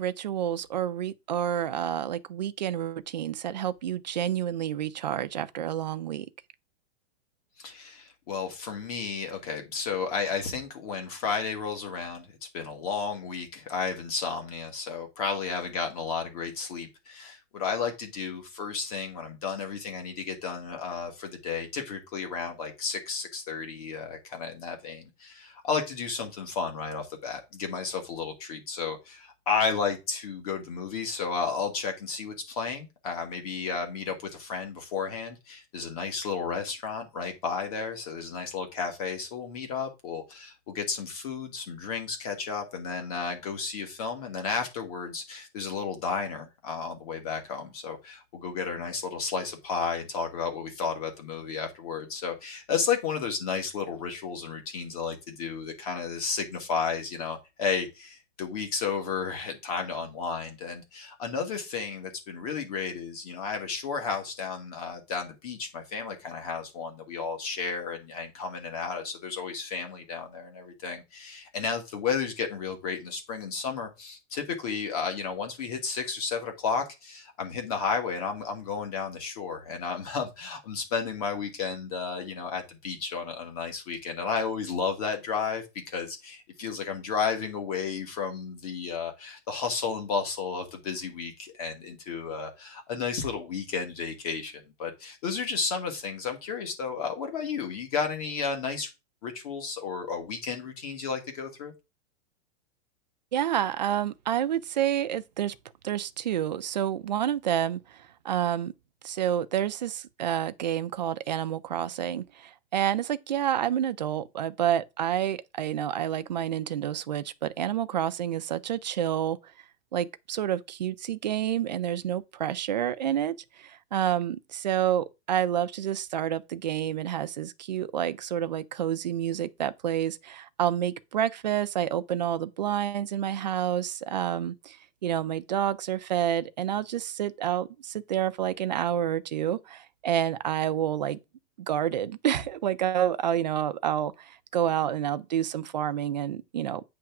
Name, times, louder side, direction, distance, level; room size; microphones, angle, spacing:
voice 1, 0.0-6.3 103.3-105.5 105.8-107.8 108.2-108.7 109.0-119.4 119.9-134.8 135.0-141.2 141.7-146.8, right 10 dB, 40° right, 0.4 m, -29 dB
voice 2, 7.6-12.3 12.5-94.5 94.8-98.9 99.2-101.7, left 5 dB, 35° left, 1.3 m, -32 dB
8.6 x 3.4 x 5.8 m
supercardioid pair, 180°, 34 cm